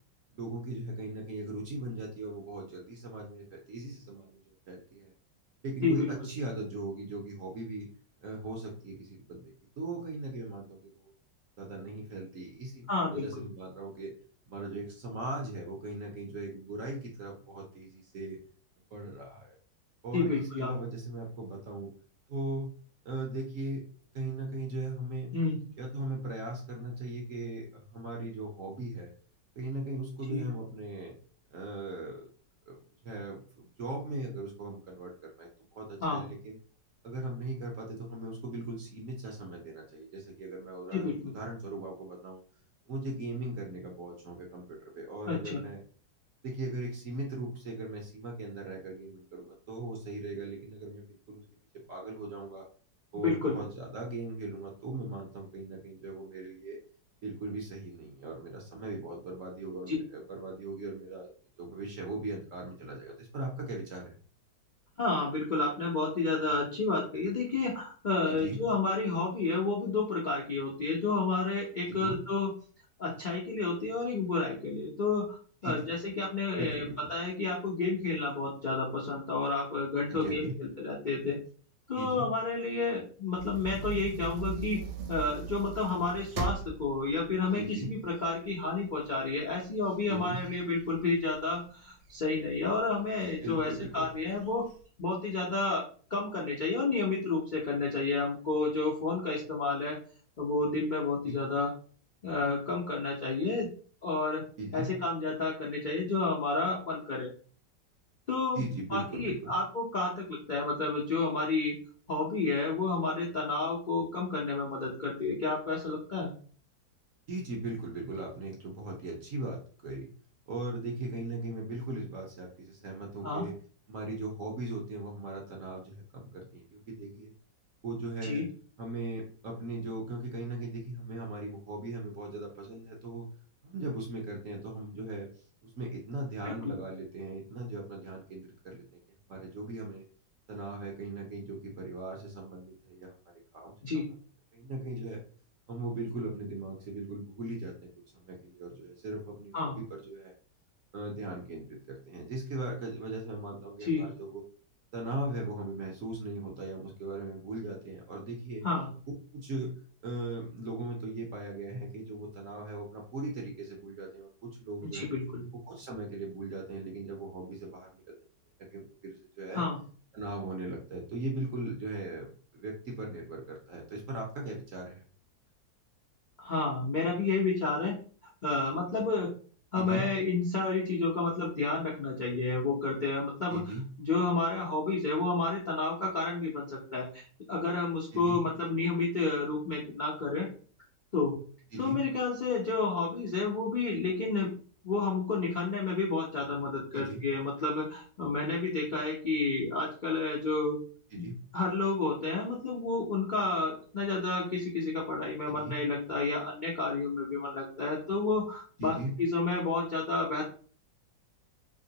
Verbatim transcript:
लोगों की जो है कहीं न कहीं एक रुचि बन जाती है और वो बहुत जल्दी समाज में फैलती है, इसी से समाज में जो है फैलती है। लेकिन जी, कोई बिल्कुल। अच्छी आदत जो होगी, जो कि हॉबी भी अ, हो सकती है किसी बंदे की, तो कहीं न कहीं मैं मानता हूँ कि वो ज़्यादा नहीं फैलती। इसी हाँ, वजह से बिल्कुल। मैं मान रहा हूँ कि हमारा जो एक समाज है, वो कहीं न कहीं जो है एक बुराई की तरफ बहुत तेज़ी से बढ़ रहा है। जी, और इसके बिल्कुल आप अलावा जैसे मैं आपको बताऊँ तो अ, देखिए कहीं न कहीं जो है हमें हुँ, या तो हमें प्रयास करना चाहिए कि हमारी जो हॉबी है, कहीं न कहीं उसको जो है जी। हम अपने अ अ, जो है फ जॉब में अगर उसको हम कन्वर्ट कर पाएँ तो बहुत अच्छा है, हाँ, लेकिन अगर हम नहीं कर पाते तो हमें उसको बिल्कुल सीमित सा समय देना चाहिए। जैसे कि अगर मैं जी, उदाहरण बिल्कुल। उदाहरण स्वरूप आपको बताऊँ, तो मुझे गेमिंग करने का बहुत शौक है कंप्यूटर पे और अगर अच्छा, मैं देखिए अगर एक सीमित रूप से अगर मैं सीमा के अंदर रहकर गेमिंग करूँगा तो वो सही रहेगा, लेकिन अगर मैं बिल्कुल उसके पीछे पागल हो जाऊँगा और बिल्कुल। बहुत ज़्यादा गेम खेलूँगा तो मैं मानता हूँ कहीं न कहीं जो है वो मेरे लिए बिल्कुल भी सही नहीं है और मेरा समय भी बहुत बर्बादी होगा और जी। मेरे बर्बादी होगी और मेरा जो भविष्य है वो भी अंधकार में चला जाएगा। तो इस पर आपका क्या विचार है? हाँ, बिल्कुल, आपने बहुत ही ज़्यादा अच्छी बात कही है। देखिए अ, जी, जी। जो हमारी हॉबी है, वो भी दो प्रकार की होती है, जो हमारे जी, एक जी। जो अच्छाई के लिए होती है और एक बुराई के लिए। तो जी, अ, जी। जैसे कि आपने बिल्कुल, अ, बिल्कुल। बताया कि आपको गेम खेलना बहुत ज़्यादा पसंद था और आप हाँ घंटों जी, हाँ गेम जी। खेलते रहते थे। जी, तो जी। हमारे लिए मतलब मैं तो यही चाहूँगा कि अ, जो मतलब हमारे स्वास्थ्य को या फिर हमें जी, किसी जी। भी प्रकार की हानि पहुँचा रही है, ऐसी हॉबी जी, जी। हमारे लिए बिल्कुल भी ज़्यादा सही नहीं है और हमें जो बिल्कुल, ऐसे बिल्कुल। कार्य हैं, वो बहुत ही ज़्यादा कम करने चाहिए और नियमित रूप से करने चाहिए। हमको जो फ़ोन का इस्तेमाल है, वो दिन में बहुत ही जी। ज़्यादा अ, कम करना चाहिए और जी, जी। ऐसे काम ज़्यादा करने चाहिए जो हमारा मन करे। तो जी, जी। बिल्कुल, बाकी बिल्कुल। आपको कहाँ तक लगता है मतलब जो हमारी हॉबी है, वो हमारे तनाव को कम करने में मदद करती है? क्या आपको ऐसा लगता है? जी, जी। बिल्कुल, बिल्कुल, आपने एक जो बहुत ही अच्छी बात कही और देखिए कहीं न कहीं मैं बिल्कुल इस बात से आपकी से सहमत हूँ हाँ, कि हमारी जो हॉबीज़ होती हैं वो हमारा तनाव जो है कम करती हैं। क्योंकि देखिए वो जो है जी, हमें अपनी जो क्योंकि कहीं न कहीं देखिए हमें हमारी वो हॉबी हमें बहुत ज़्यादा पसंद है तो हम जब उसमें करते हैं तो हम जो है उसमें इतना ध्यान बिल्कुल। लगा लेते हैं, इतना जो अपना ध्यान केंद्रित कर लेते हैं कि हमारे जो भी हमें तनाव है कहीं न कहीं जो कि परिवार से संबंधित है या हमारे काम से जी, संबंधित है, कहीं न कहीं जो है हम वो बिल्कुल अपने दिमाग से बिल्कुल भूल ही जाते हैं कुछ समय के लिए और जो है सिर्फ़ अपनी हाँ, हॉबी पर जो है अ, ध्यान केंद्रित करते हैं। जिसकी वा क वजह से मैं मानता हूँ कि जी, हमारा जो वो तनाव है वो हमें महसूस नहीं होता या हम उसके बारे में भूल जाते हैं। और देखिए हाँ, वो कुछ अ, लोगों में तो ये पाया गया है कि जो वो तनाव है वो अपना पूरी तरीके से भूल जाते हैं और कुछ लोग जो जी, हैं बिल्कुल। वो कुछ समय के लिए भूल जाते हैं, लेकिन जब वो हॉबी से बाहर निकलते हैं तो कहीं न कहीं उनको फिर से जो है हाँ। तनाव होने लगता है। तो ये बिल्कुल जो है व्यक्ति पर निर्भर करता है। तो इस पर आपका क्या विचार है? हाँ, मेरा भी यही विचार है। अ, मतलब जी, जी। हमें इन सारी चीज़ों का मतलब ध्यान रखना चाहिए वो करते हुए जी, मतलब जी। जो हमारा हॉबीज़ है वो हमारे तनाव का कारण भी बन सकता है। अगर हम जी, उसको जी। मतलब नियमित रूप में ना करें तो। जी, तो जी। मेरे ख़्याल से जो हॉबीज़ है वो भी लेकिन वो हमको निखरने में भी बहुत ज़्यादा मदद जी, जी। करती है। मतलब मैंने भी देखा है कि आजकल जो जी, जी। हर लोग होते हैं मतलब वो उनका इतना ज़्यादा किसी-किसी का पढ़ाई में जी, मन जी। नहीं लगता या अन्य कार्यों में भी मन लगता है, तो वो जी, बाकी जी। चीज़ों में बहुत ज़्यादा बेहत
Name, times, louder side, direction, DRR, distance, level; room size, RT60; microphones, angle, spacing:
voice 1, 0.3-5.1 5.6-7.9 8.2-11.1 11.6-14.1 14.5-18.4 18.9-19.5 20.0-21.9 22.3-22.7 23.0-23.8 24.1-25.3 25.8-29.1 29.6-31.1 31.5-32.2 32.7-32.8 33.0-36.6 37.0-42.4 42.9-45.8 46.4-51.4 51.9-52.7 53.1-56.8 57.2-61.3 61.6-64.1 68.3-68.6 71.9-72.1 75.6-75.8 76.6-77.0 80.1-80.6 82.0-82.3 87.5-87.9 90.1-90.4 93.4-94.1 101.3-101.4 104.6-104.9 108.5-109.5 117.3-120.1 120.5-123.5 123.9-127.3 127.8-128.4 128.8-133.3 133.6-135.3 135.6-139.0 139.3-140.0 140.5-143.1 143.5-144.0 144.5-145.2 145.7-150.3 150.9-154.4 154.9-158.7 159.3-159.7 160.0-165.1 165.5-168.1 168.7-169.7 170.1-175.0 179.7-180.0 183.5-183.8 188.1-188.4 191.7-192.0 196.9-197.2 201.1-201.4 205.5-205.8 208.8-209.1, right 2 dB, 60° right, 0 dB, 0.9 m, -39 dB
voice 2, 12.9-13.5 20.1-20.7 25.3-25.6 30.3-30.4 36.0-36.3 40.9-41.3 45.3-45.6 53.2-53.6 59.9-60.0 65.0-72.5 73.0-81.4 81.9-84.8 85.1-94.7 95.0-95.8 96.1-100.0 100.4-101.7 102.2-103.7 104.0-104.4 104.7-107.3 108.3-108.6 108.9-111.7 112.1-116.3 123.2-123.5 128.2-128.4 136.6-136.7 143.8-144.1 149.5-149.8 153.8-154.1 158.6-158.9 164.8-165.4 169.5-169.8 176.4-178.0 178.2-179.3 179.7-183.6 184.0-190.5 191.1-191.4 191.8-194.5 194.8-200.8 201.2-201.3 201.5-210.5, left 3 dB, 65° left, -5 dB, 0.4 m, -31 dB
sound 1, 83.4-88.5 89.0-89.1 89.5-91.5 92.1-92.6 93.2-93.3 93.6-93.7 94.2-94.8, right 5 dB, 75° right, 1.2 m, -39 dB
3.0 x 2.9 x 2.7 m, 0.42 s
omnidirectional pair, 1.9 m